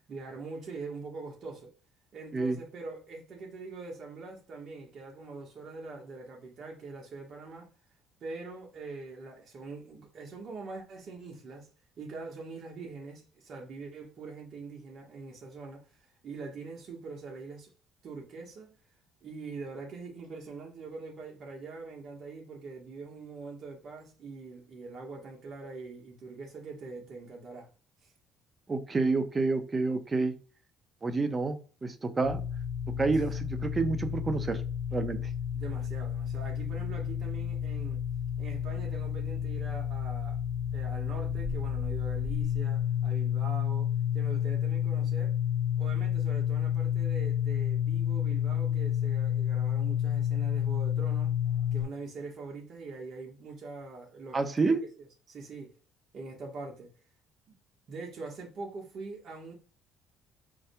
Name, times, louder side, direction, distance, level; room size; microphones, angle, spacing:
voice 1, 0.1-1.8 2.1-7.7 8.2-11.7 12.0-17.7 18.0-18.8 19.2-27.7 35.5-38.0 38.4-40.4 40.7-45.4 45.8-51.4 51.7-54.9 55.3-55.8 56.1-56.9 57.9-59.5, right 3 dB, 50° right, 1.2 m, -43 dB
voice 2, 28.7-30.3 31.0-32.4 33.0-34.6 34.9-35.2 54.3-54.8, right 3 dB, 25° right, 0.6 m, -28 dB
sound 1, 32.2-51.9, left 9 dB, 5° left, 0.8 m, -30 dB
4.6 x 2.7 x 2.2 m
cardioid pair, 110°, 0 cm